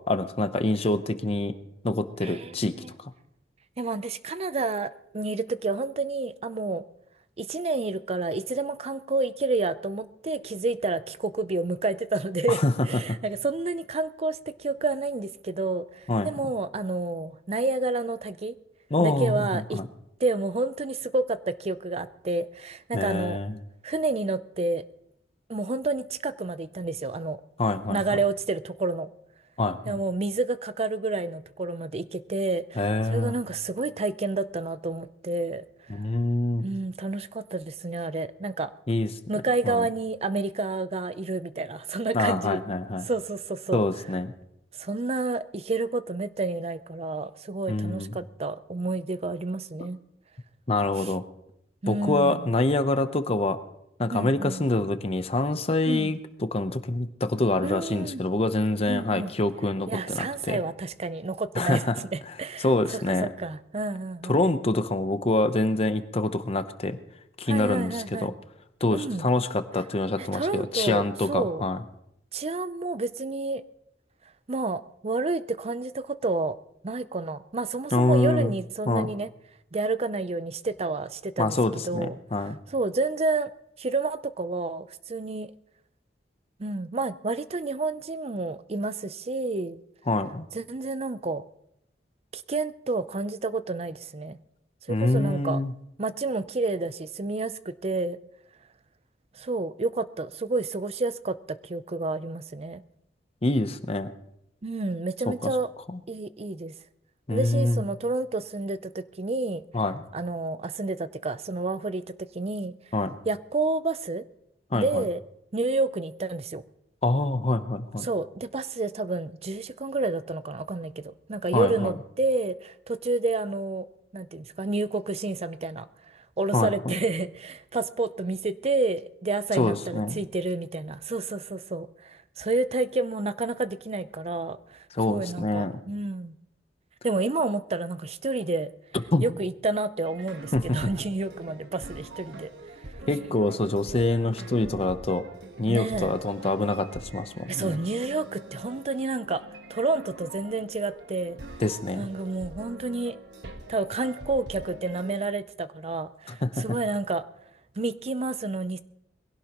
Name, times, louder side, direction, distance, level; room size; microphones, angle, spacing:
voice 1, 0.1-1.5 1.8-2.7 3.0-3.1 12.5-12.7 16.1-16.3 18.9-19.8 22.9-23.5 27.6-28.0 29.6-30.0 32.8-33.3 35.9-36.6 38.9-39.1 39.6-39.8 42.1-43.0 43.7-44.3 47.7-48.1 50.7-51.2 51.9-53.6 54.0-56.2 56.5-60.6 61.6-62.0 62.6-63.3 64.3-67.0 67.4-68.3 68.8-71.8 77.9-78.5 78.9-79.1 81.4-82.6 90.1-90.5 94.9-95.7 103.4-104.1 105.3-105.5 107.3-107.8 109.7-110.0 112.9-113.1 114.7-115.0 117.0-118.1 121.5-121.9 126.5-126.9 129.6-130.2 134.9-135.7 139.1-139.2 140.5-140.6 143.1-145.2 145.6-147.8 151.6-152.1 156.4-156.6, left 2 dB, 35° left, 0.8 m, -25 dB
voice 2, 2.2-2.9 3.8-6.8 7.4-12.6 12.8-18.5 19.0-19.8 20.2-23.4 23.8-24.8 25.5-27.4 27.9-29.1 29.8-36.0 36.6-38.7 39.3-42.6 43.0-43.8 44.8-50.0 51.0-51.1 51.8-52.5 54.1-54.6 55.9-56.1 57.6-58.2 58.9-59.3 59.9-61.9 62.1-64.4 67.5-68.3 68.9-69.3 70.2-71.6 72.3-73.6 74.5-76.6 76.8-79.3 79.7-81.6 81.8-83.5 83.8-85.5 86.6-89.8 90.5-91.4 92.3-94.4 94.9-95.6 96.0-98.2 99.3-102.8 104.6-105.7 106.1-106.7 107.3-109.6 110.1-112.7 113.3-114.2 114.7-115.2 115.5-116.6 118.0-123.9 124.1-136.3 137.0-138.7 139.2-142.5 142.8-143.0 145.7-146.1 147.5-149.4 149.7-151.4 152.0-153.2 153.7-157.2 157.8-158.8, right 3 dB, 35° right, 0.6 m, -29 dB
sound 1, 140.0-155.2, right 2 dB, 70° right, 1.4 m, -43 dB
22.0 x 16.5 x 3.0 m
head